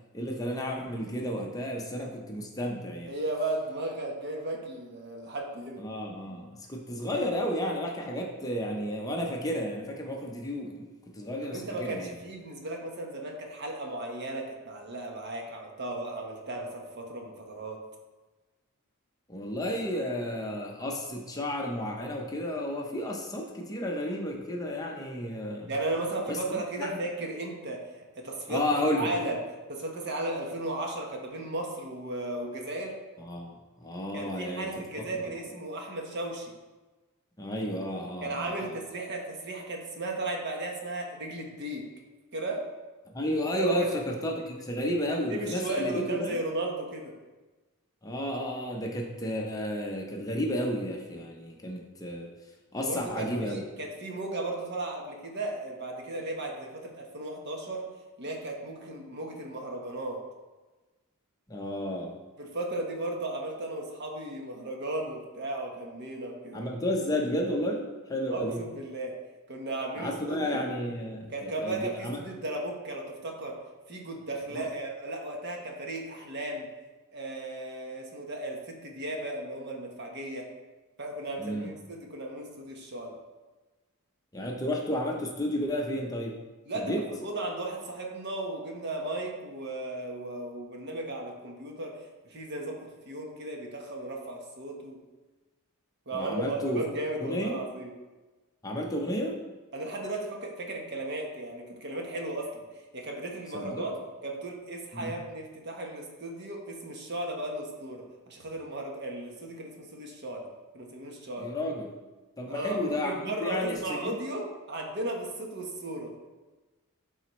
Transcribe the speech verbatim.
ايه اللي خلاني اعمل كده وقتها؟ بس انا كنت مستمتع يعني. هي بقى دماغك جايبك ل- لحد هنا. اه اه بس كنت صغير قوي يعني، بحكي حاجات يعني وانا فاكرها يعني، فاكر مواقف دي وكنت صغير طب بس انت ما فاكرها كانش يعني. في بالنسبه لك مثلا زمان كانت حلقه معينه كانت معلقه معاك عملتها بقى عملتها مثلا في فتره من فترات؟ والله آه، قصة شعر معينة وكده، هو في قصات كتيرة غريبة كده يعني آه، يعني انا مثلا في بس فتره كده يعني. فاكر انت تصفيات اه كاس هقول لك. العالم تصفيات كاس العالم ألفين وعشرة كانت ما بين مصر و- والجزائر. اه كان اه في يا حارس كانت الجزائر كان فترة. اسمه احمد شوشي. ايوه اه كان اه عامل اه تسريحه تسريحه كانت اسمها طلعت بعدها اسمها رجل الديك كده. ايوه ايوه ايوه افتكرتها، دي كانت غريبة قوي وفي لبس ناس شويه قلدته لقدام زي بقى. رونالدو كده. اه اه اه ده كانت آه كانت غريبة قوي يا اخي يعني، كانت آه قصة وبرده كان عجيبة في قوي. كانت في موجه برده طالعه قبل كده بعد كده اللي هي بعد فتره ألفين وحداشر اللي هي كانت موجه موجه المهرجانات. اه في الفتره دي برده عملت انا واصحابي مهرجان وبتاع وغنينا وكده. عملتوها ازاي بجد؟ والله حلوة اقسم دي. بالله كنا عاملين قعدتوا بقى استوديو. يعني كان كان آه، بقى كان ج- في استوديو عملت. الدرابوكة لو تفتكر في جود دخلاء. آه، لا وقتها كان فريق الاحلام. آه اسمه ده الست ديابه اللي هم المدفعجيه. فكنا مسمينه امم استوديو كنا عاملين استوديو الشعلة. يعني انتوا رحتوا وعملتوا استوديو بقى فين طيب؟ في لا كان في البيت؟ الأوضة عند واحد صاحبنا وجبنا مايك و... و... وبرنامج على الكمبيوتر فيه زي نظام اوتوتيون كده بيتخن ويرفع الصوت و... وعملنا وعملتوا مهرجان جامد والله اغنية؟ العظيم. عملتوا اغنية؟ انا لحد دلوقتي فاكر فاكر الكلمات يعني كانت كلمات حلوه اصلا. هي كانت بدايه المهرجان تصدق؟ كانت بتقول اصحى يا ابني افتتاح الاستوديو اسم الشعلة بقى له اسطوره عشان خاطر المهرجان الاستوديو كان اسمه استوديو الشعلة كانوا مسمينه الشعلة. يا راجل، طب ما اه حلو ده، ممكن عملتوا بره يعني تسمع استغل. اوديو عندنا بالصوت والصوره.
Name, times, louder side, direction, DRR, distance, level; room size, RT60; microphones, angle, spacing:
voice 1, 0.1-3.1 5.8-10.8 11.1-12.1 19.3-25.7 26.3-26.4 26.8-27.0 28.5-29.1 33.2-34.7 35.2-35.3 37.4-38.8 43.1-46.4 48.0-52.3 52.7-53.6 61.5-62.2 66.5-68.6 70.0-72.2 74.5-74.7 81.4-81.7 84.3-86.4 86.7-87.0 96.1-96.8 97.2-97.6 98.6-99.4 103.5-103.9 104.9-105.1 111.4-111.9 112.4-114.1, left 1 dB, 15° left, 0 dB, 0.8 m, -32 dB
voice 2, 3.1-5.8 11.4-17.8 25.7-28.6 28.9-29.4 29.7-33.0 34.1-36.6 38.2-41.9 42.3-42.6 43.5-44.0 45.1-47.1 52.8-57.8 58.2-60.2 62.4-66.7 68.3-69.2 69.5-70.7 71.3-73.6 73.9-76.7 77.1-80.5 81.0-83.1 86.7-92.0 92.2-95.0 96.1-97.9 99.7-102.7 102.9-103.9 104.2-110.5 110.7-111.5 112.5-116.1, right 2 dB, 50° right, 1 dB, 1.2 m, -35 dB
12.0 x 4.2 x 3.1 m, 1.2 s
head